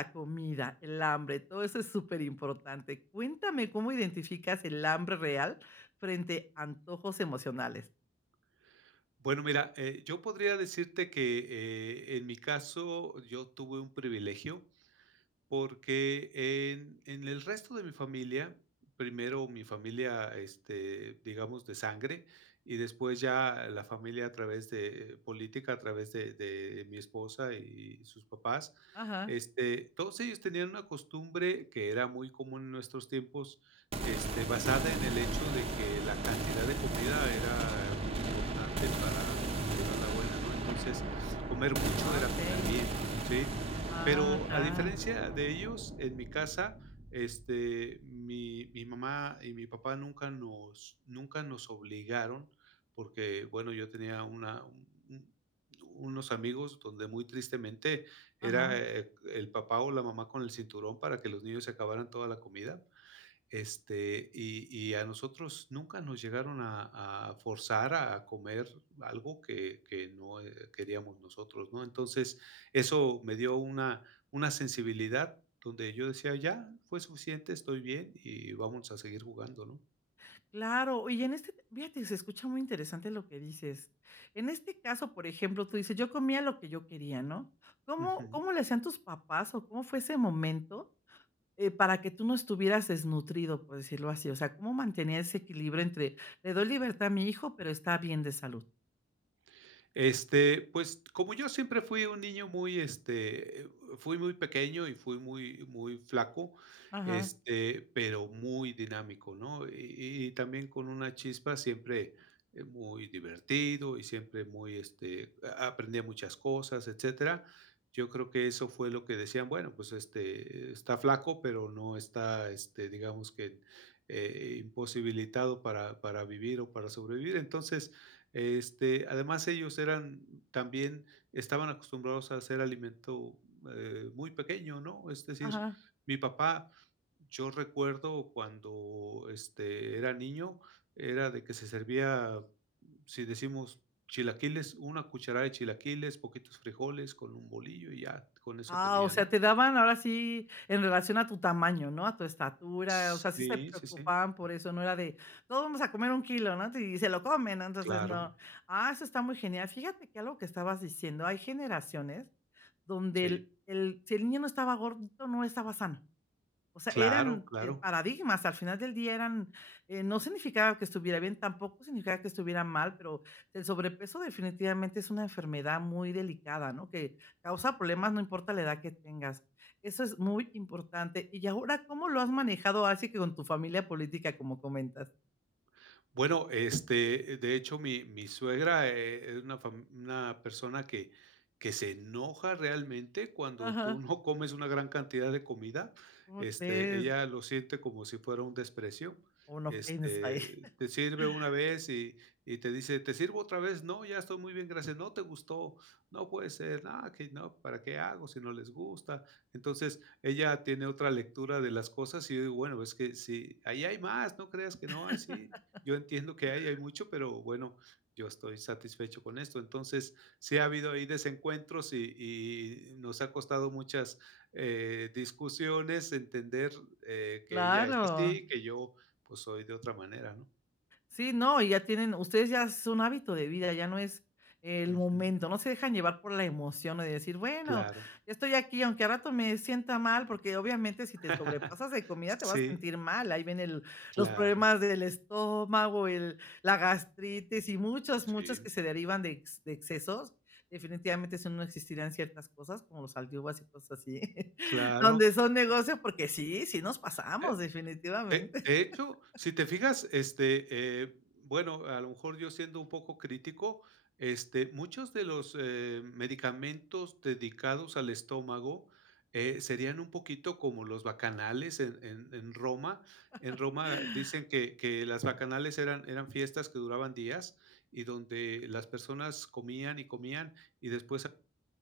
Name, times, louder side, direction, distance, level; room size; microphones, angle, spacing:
voice 1, 0.0-7.8 29.0-29.3 42.0-42.7 43.9-44.9 58.4-58.8 80.2-81.4 81.7-83.8 84.1-84.6 84.8-87.4 87.9-90.8 91.6-98.6 106.9-107.3 135.4-135.7 148.7-153.6 153.9-162.2 162.6-163.4 163.7-166.0 166.8-185.1 193.6-194.0 196.3-197.1 199.5-200.5 201.2-201.4 214.9-215.4 227.5-228.4 231.1-234.2 234.6-238.1 238.4-252.3 252.6-253.5 254.1-258.5 273.8-274.4, left 2 dB, 15° left, 0.3 m, -34 dB
voice 2, 9.2-14.6 15.5-18.5 19.0-28.1 28.4-33.5 34.0-42.9 43.2-46.7 47.1-52.5 53.0-55.3 55.8-68.6 68.9-75.3 75.6-79.8 88.0-88.4 99.5-112.3 112.5-135.6 136.1-136.8 137.3-142.4 142.9-143.7 144.1-146.2 146.6-149.3 152.9-154.1 157.8-158.3 163.2-163.4 166.9-167.8 185.8-191.3 191.6-199.2 199.7-209.4 209.6-215.5 215.8-227.9 228.2-228.9 229.3-230.4 234.9-235.2 237.6-237.9 241.2-241.7 242.4-242.8 244.1-244.5 248.4-248.6 254.7-255.2 257.4-257.5 258.3-263.9 264.2-268.8 269.3-281.3, right 5 dB, 80° right, 0.5 m, -36 dB
sound 1, 33.9-47.9, right 2 dB, 35° right, 0.8 m, -36 dB
6.3 x 4.4 x 5.0 m
head